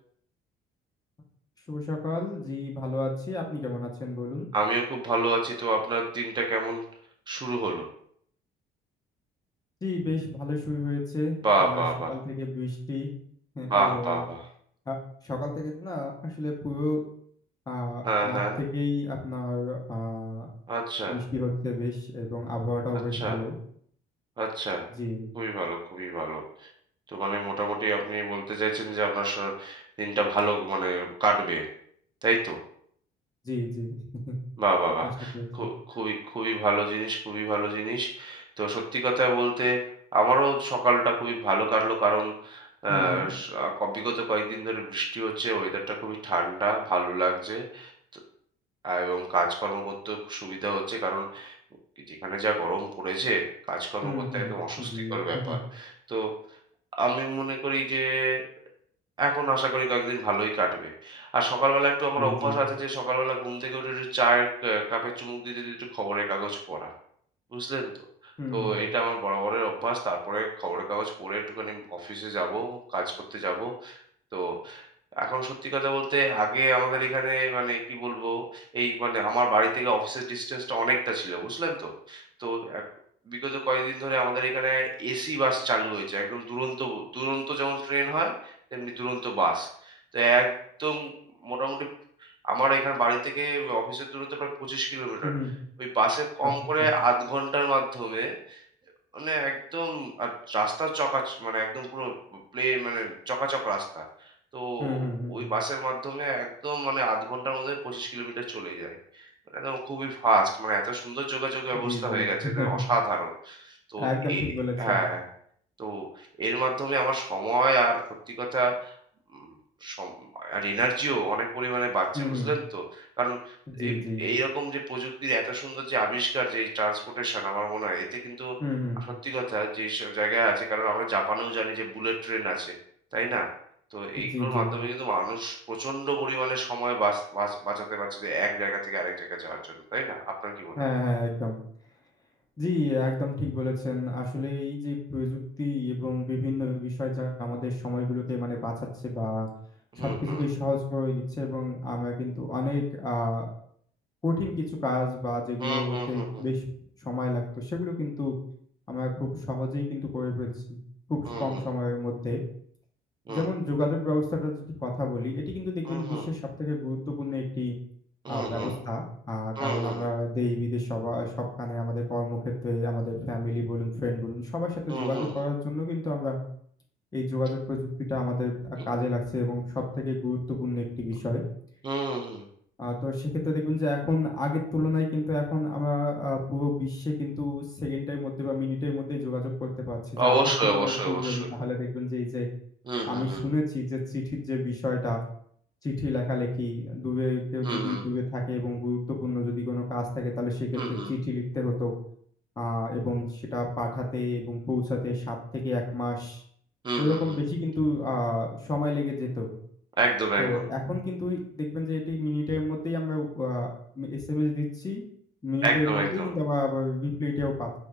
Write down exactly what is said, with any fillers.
শুভ সকাল। জি, ভালো আছি। আপনি কেমন আছেন বলুন? আমিও খুব ভালো আছি। তো আপনার দিনটা কেমন শুরু হলো? জি, বেশ ভালো শুরু হয়েছে। আ বাহ! বাহ! বাহ! সকাল থেকে বৃষ্টি হ্যাঁ, বাহ! এবং বাহ! বাহ! আ সকাল থেকে না আসলে পুরো আ হ্যাঁ, রাত হ্যাঁ। থেকেই আপনার আ আচ্ছা, বৃষ্টি হচ্ছে বেশ এবং আবহাওয়াটাও বেশ আচ্ছা, ভালো। আচ্ছা। জি, খুবই ভালো, খুবই ভালো। তো মানে মোটামুটি আপনি বলতে চাইছেন যে আপনার স দিনটা ভালো মানে কাটবে। তাই তো? জি, জি। বাহ! বাহ! বাহ! আশা করছি। খু খুবই, খুবই ভালো জিনিস, খুবই ভালো জিনিস। তো সত্যি কথা বলতে আমারও সকালটা খুবই ভালো কাটলো। কারণ আ হুম, হুম। স ক বিগত কয়েকদিন ধরে বৃষ্টি হচ্ছে, ওয়েদারটা খুবই ঠান্ডা, ভালো লাগছে। তো আ এবং কাজকর্ম করতেও খুব সুবিধা হচ্ছে। কারণ যেখানে যা গরম পড়েছে, কাজকর্ম হুম, করতে হুম। একদম জি। অস্বস্তিকর ব্যাপার। তো আমি মনে করি যে এখন আশা করি কয়েকদিন ভালোই কাটবে। আর সকালবেলা একটু আমার জি, জি। অভ্যাস আছে যে সকালবেলা ঘুম থেকে উঠে একটু চায়ের কা কাপে চুমুক দিতে, দিতে একটু খবরের কাগজ পড়া। বুঝলেন তো? হুম, তো হুম। এটা আমার বরাবরের অভ্যাস। তারপরে খবরের কাগজ পড়ে একটুখানি অফিসে যাবো, কাজ করতে যাবো। তো এখন সত্যি কথা বলতে আগে আমাদের এখানে মানে কি বলবো, এই মানে আমার বাড়ি থেকে অফিসের ডিসট্যান্সটা অনেকটা ছিল, বুঝলেন তো? তো এক বিগত কয়েকদিন ধরে আমাদের এখানে এসি বাস চালু হয়েছে। একদম দুরন্ত, দুরন্ত যেমন ট্রেন হয়, তেমনি দুরন্ত বাস। তো একদম মোটামুটি আমার এখানে বাড়ি থেকে অফিসের দূরত্ব প্রায় পঁচিশ হুম, কিলোমিটার। হুম। ওই বাসে কম আচ্ছা, করে আচ্ছা। আধ ঘন্টার মাধ্যমে মানে একদম আর রাস্তা চকাচ মানে একদম পুরো প্লে মানে চকাচক রাস্তা। তো হুম, হুম, হুম, ওই হুম। বাসের মাধ্যমে একদম মানে আধ ঘন্টার মধ্যে পঁচিশ কিলোমিটার চলে যাই। মানে একদম খুবই ফাস্ট মানে এত সুন্দর যোগাযোগ জি, ব্যবস্থা জি। হয়ে গেছে যে অসাধারণ। তো একদম এ ঠিক বলেছেন। হ্যাঁ, তো এর মাধ্যমে আমার সময় আর সত্যি কথা উম সম আর এনার্জিও অনেক পরিমাণে বাঁচছে, হুম, হুম। বুঝলেন তো? কারণ জি, এই জি। এইরকম যে প্রযুক্তির এত সুন্দর যে আবিষ্কার যে ট্রান্সপোর্টেশন আমার মনে হয় এতে কিন্তু হুম, হুম। সত্যি কথা যেসব জায়গায় আছে কারণ আমরা জাপানেও জানি যে বুলেট ট্রেন আছে, তাই না? তো জি, এইগুলোর জি। মাধ্যমে কিন্তু মানুষ প্রচন্ড পরিমাণে সময় বাঁচ বাঁচ বাঁচাতে পারছে যে এক জায়গা থেকে আরেক জায়গায় যাওয়ার জন্য, তাই না? আপনার কি মনে হ্যাঁ, হয়? হ্যাঁ, একদম। জি, একদম ঠিক বলেছেন। আসলে এই যে প্রযুক্তি এবং বিভিন্ন বিষয় যা আমাদের সময়গুলোকে মানে বাঁচাচ্ছে বা হুম, হুম। সবকিছুকে সহজ করে দিচ্ছে এবং আমরা কিন্তু অনেক আ কঠিন কিছু কাজ বা হুম, হুম, যেগুলোতে হুম, হুম। বেশ সময় লাগতো সেগুলো কিন্তু আমরা খুব সহজেই কিন্তু করে ফেলছি। খুব হুম, কম হুম। সময়ের মধ্যে। হুম, যেমন যোগাযোগ ব্যবস্থাটার যদি কথা বলি, এটি কিন্তু হুম, দেখবেন হুম। বিশ্বের সবথেকে গুরুত্বপূর্ণ একটি আ হুম, হুম। ব্যবস্থা। আ হুম, কারণ হুম। আমরা দেশ-বিদেশ সবা সবখানে আমাদের কর্মক্ষেত্রে আমাদের ফ্যামিলি বলুন, ফ্রেন্ড বলুন, সবার সাথে হুম, যোগাযোগ হুম। করার জন্য কিন্তু আমরা এই যোগাযোগ প্রযুক্তিটা আমাদের আ কাজে লাগছে এবং সবথেকে গুরুত্বপূর্ণ একটি বিষয়। হুম, হুম। আ তো সেক্ষেত্রে দেখবেন যে এখন আগের তুলনায় কিন্তু এখন আমরা আ পুরো বিশ্বে কিন্তু সেকেন্ডের মধ্যে বা মিনিটের মধ্যেই যোগাযোগ করতে পারছি। যে আগের অবশ্যই, তুলনায় অবশ্যই, যদি বলি অবশ্যই। তাহলে দেখবেন যে এই যে হুম, হুম, আমি হুম। শুনেছি যে চিঠির যে বিষয়টা, চিঠি লেখালেখি, দূরে কেউ হুম, যদি হুম। দূরে থাকে এবং গুরুত্বপূর্ণ যদি কোনো কাজ থাকে তাহলে হুম, সেক্ষেত্রে হুম। চিঠি লিখতে হতো। আ এবং সেটা পাঠাতে এবং পৌঁছাতে সাত থেকে এক মাস হুম, হুম, এরকম হুম। বেশি কিন্তু আ সময় লেগে যেত। একদম, তো একদম। এখন কিন্তু দেখবেন যে এটি মিনিটের মধ্যেই আমরা আ এসএমএস দিচ্ছি। মিনিটের একদম, মধ্যেই একদম। কিন্তু আমরা আবার রিপ্লাইটাও পাচ্ছি।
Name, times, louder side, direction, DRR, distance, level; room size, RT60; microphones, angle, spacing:
voice 1, 1.7-4.5 9.8-11.8 12.1-13.1 13.6-14.2 14.9-15.0 15.2-17.0 17.7-20.5 21.1-23.6 25.0-25.3 33.4-34.3 35.0-35.7 42.9-43.3 54.0-55.6 62.2-62.6 68.4-68.8 95.2-95.5 96.8-96.9 104.8-105.5 111.7-112.8 114.0-115.0 122.1-122.5 123.7-124.3 128.6-129.0 134.2-134.7 140.8-141.6 142.6-148.7 149.0-149.5 150.0-153.5 154.2-156.6 157.0-158.3 158.9-160.8 161.1-162.4 163.3-167.8 168.3-176.4 177.1-181.4 182.8-192.5 193.0-195.2 195.8-200.8 201.1-201.9 202.6-206.4 207.0-209.6 210.4-215.0 215.4-217.8, left 2 dB, 20° left, 1 dB, 0.7 m, -30 dB
voice 2, 4.5-6.8 7.3-7.9 11.4-12.1 13.6-14.5 18.0-18.6 20.7-21.2 23.1-23.4 24.4-24.9 25.3-26.7 27.1-31.7 32.2-32.6 34.6-39.8 40.1-47.9 48.8-51.6 52.1-56.3 57.0-58.4 59.2-66.9 67.5-67.9 68.2-73.0 73.3-74.0 74.3-74.9 75.2-82.8 83.3-90.5 90.8-91.1 91.4-91.9 92.2-95.3 95.8-98.6 99.1-102.1 102.5-114.4 114.8-115.2 115.8-118.0 118.3-118.9 119.3-119.5 119.8-128.6 129.2-132.7 133.1-133.5 133.9-140.8 149.9-150.4 155.6-156.4 161.3-161.6 163.3-163.5 165.8-166.3 168.2-168.8 169.6-170.1 174.9-175.4 181.8-182.4 190.2-191.5 192.9-193.4 197.6-198.0 200.7-201.1 206.8-207.4 210.0-210.7 215.6-216.3, right 2 dB, 25° right, 1 dB, 0.5 m, -28 dB
4.7 x 2.6 x 2.2 m, 0.63 s
cardioid pair, 110°, 17 cm